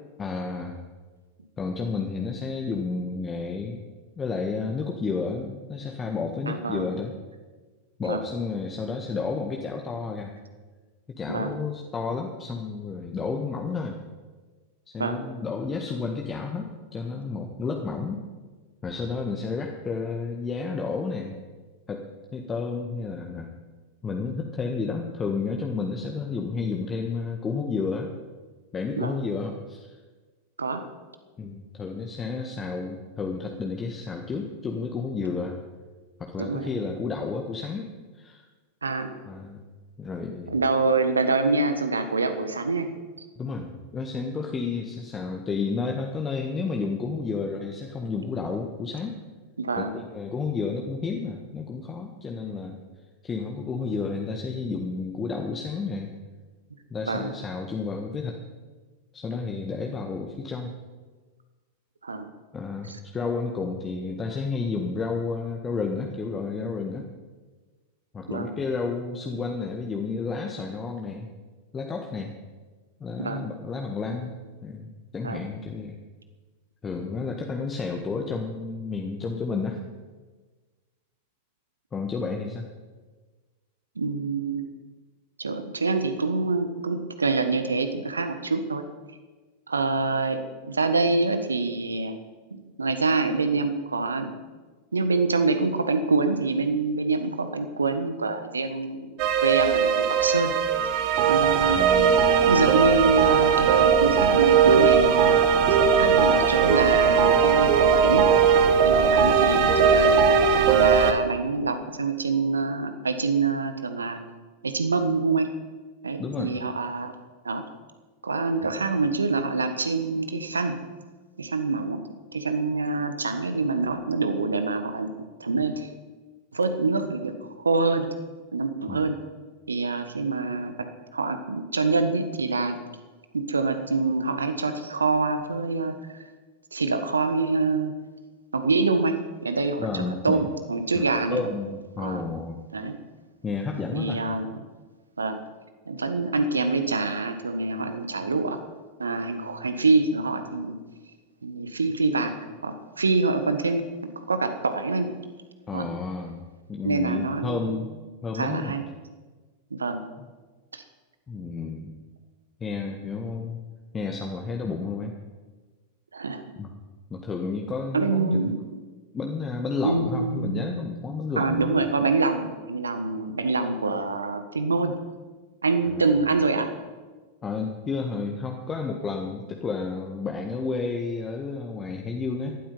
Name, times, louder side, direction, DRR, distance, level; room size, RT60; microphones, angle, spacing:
voice 1, 0.2-0.8 1.6-3.8 4.2-7.1 8.0-10.3 11.2-14.0 14.9-18.2 18.8-21.3 21.9-22.0 22.3-23.5 24.0-28.1 28.7-30.0 31.4-35.6 36.2-38.4 39.3-39.6 40.0-40.6 43.4-49.1 49.8-52.8 53.2-56.1 56.9-58.4 59.1-60.7 62.5-67.1 68.1-71.3 71.7-72.3 73.0-74.3 74.6-76.0 76.8-79.8 81.9-82.7 101.7-102.3 116.2-116.6 118.6-118.7 128.9-129.0 139.8-140.5 140.9-142.6 143.4-144.2 155.7-156.4 156.7-157.9 158.2-158.8 160.2-160.3 161.3-161.9 162.6-163.6 163.9-165.1 166.6-166.7 167.1-168.4 169.1-171.7 175.9-176.1 177.4-182.6, left 4 dB, 20° left, 2 dB, 1.6 m, -31 dB
voice 2, 6.5-6.9 8.1-8.2 11.3-11.5 15.0-15.2 29.0-29.2 30.6-30.8 36.4-36.7 38.8-39.1 40.5-42.9 43.2-43.3 49.6-50.0 57.1-57.3 62.0-62.3 68.3-68.5 73.2-73.4 75.2-75.4 83.9-84.6 85.4-88.8 89.7-92.2 92.5-94.3 94.9-100.5 101.2-102.1 102.4-105.4 106.0-108.3 108.8-110.2 110.7-114.2 114.6-115.5 116.0-117.1 117.4-117.6 118.2-120.8 121.4-122.0 122.3-125.1 125.4-125.9 126.5-127.3 127.6-128.1 128.5-129.2 129.7-130.9 131.1-132.8 133.3-136.0 136.7-137.9 138.5-139.9 140.2-141.4 142.0-142.2 142.7-143.0 143.9-144.6 145.2-145.4 145.9-148.6 149.0-150.8 151.4-152.3 152.6-155.1 155.7-155.9 156.8-157.8 158.3-158.8 159.7-160.0 160.7-160.8 166.1-166.4 167.9-168.6 169.8-170.8 171.4-174.9 175.6-176.7, right 3 dB, 75° right, 9 dB, 1.4 m, -25 dB
sound 1, 99.2-111.1, right 6 dB, 45° right, 1.5 m, -19 dB
18.0 x 12.5 x 5.5 m, 1.3 s
figure-of-eight pair, 90°, 0 cm